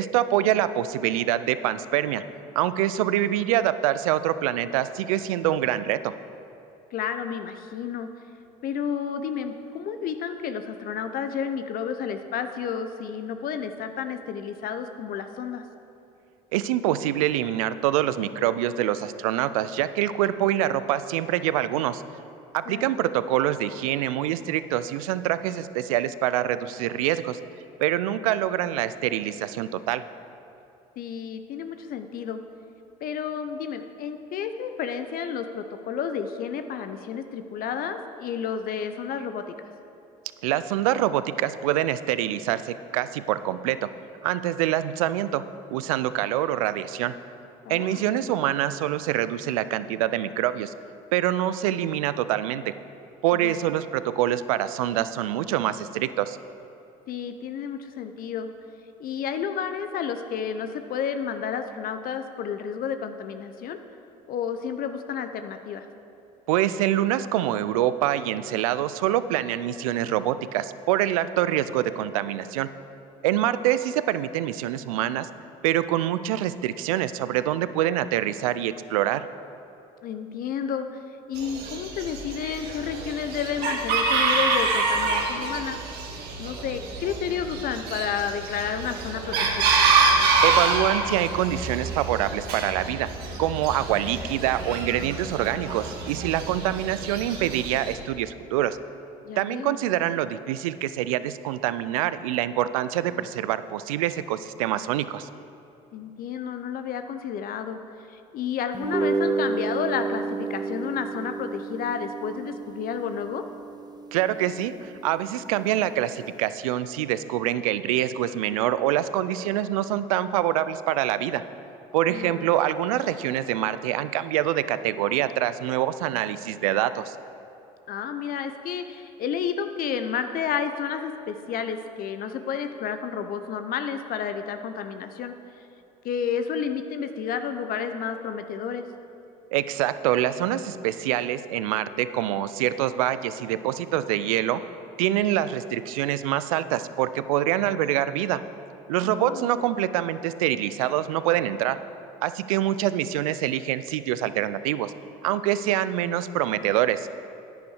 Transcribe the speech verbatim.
Esto apoya la posibilidad de panspermia, aunque sobrevivir y adaptarse a otro planeta sigue siendo un gran reto. Claro, me imagino. Pero dime, ¿cómo evitan que los astronautas lleven microbios al espacio si no pueden estar tan esterilizados como las sondas? Es imposible eliminar todos los microbios de los astronautas, ya que el cuerpo y la ropa siempre lleva algunos. Aplican Claro. protocolos de higiene muy estrictos y usan trajes especiales para reducir riesgos, pero nunca logran la esterilización total. Sí, tiene mucho sentido. Pero dime, ¿en qué se diferencian los protocolos de higiene para misiones tripuladas y los de sondas robóticas? Las sondas robóticas pueden esterilizarse casi por completo antes del lanzamiento, usando calor o radiación. En Oh. misiones humanas solo se reduce la cantidad de microbios, pero no se elimina totalmente. Por eso los protocolos para sondas son mucho más estrictos. Sí, tiene mucho sentido. ¿Y hay lugares a los que no se pueden mandar astronautas por el riesgo de contaminación? ¿O siempre buscan alternativas? Pues en lunas como Europa y Encelado solo planean misiones robóticas por el alto riesgo de contaminación. En Marte sí se permiten misiones humanas, pero con muchas restricciones sobre dónde pueden aterrizar y explorar. Entiendo. ¿Y cómo se deciden qué regiones deben mantenerse libres de contaminación humana? No sé, ¿qué criterios usan para declarar una zona protegida? Evalúan si hay condiciones favorables para la vida, como agua líquida o ingredientes orgánicos, y si la contaminación impediría estudios futuros. Ya También veo. consideran lo difícil que sería descontaminar y la importancia de preservar posibles ecosistemas únicos. Entiendo, no lo había considerado. ¿Y alguna vez han cambiado la clasificación de una zona protegida después de descubrir algo nuevo? Claro que sí, a veces cambian la clasificación si descubren que el riesgo es menor o las condiciones no son tan favorables para la vida. Por ejemplo, algunas regiones de Marte han cambiado de categoría tras nuevos análisis de datos. Ah, mira, es que he leído que en Marte hay zonas especiales que no se pueden explorar con robots normales para evitar contaminación, que eso limita investigar los lugares más prometedores. Exacto, las zonas especiales en Marte, como ciertos valles y depósitos de hielo, tienen las restricciones más altas porque podrían albergar vida. Los robots no completamente esterilizados no pueden entrar, así que muchas misiones eligen sitios alternativos, aunque sean menos prometedores.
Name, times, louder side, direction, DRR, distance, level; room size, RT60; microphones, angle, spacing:
voice 1, 0.0-2.2 2.6-6.1 16.5-22.0 22.5-27.4 27.8-30.0 40.4-43.9 44.2-45.4 45.7-47.1 47.7-50.7 51.1-52.7 53.2-56.4 66.5-72.7 73.2-75.3 75.6-79.3 90.4-93.1 93.4-98.8 99.4-105.3 114.1-121.4 121.9-127.2 139.5-144.6 145.0-148.4 148.9-151.8 152.2-154.9 155.2-157.1, right 13 dB, 85° right, 14 dB, 0.4 m, -25 dB
voice 2, 6.9-8.1 8.6-15.6 22.7-22.9 31.0-32.4 33.0-39.4 47.6-48.1 53.3-53.6 57.1-58.5 59.0-63.8 64.3-65.9 80.0-80.9 81.3-85.8 86.4-89.7 99.3-99.8 105.9-107.8 108.1-113.4 122.1-122.5 127.9-135.3 136.0-138.8 149.1-149.5, left 7 dB, 55° left, 8 dB, 0.6 m, -31 dB
Chicken rooster, 81.3-97.9, right 4 dB, 70° right, 1.7 m, -26 dB
sound 1, 108.7-115.3, right 4 dB, 25° right, 0.7 m, -31 dB
10.5 x 9.6 x 4.8 m, 2.9 s
hypercardioid pair, 65°, 17 cm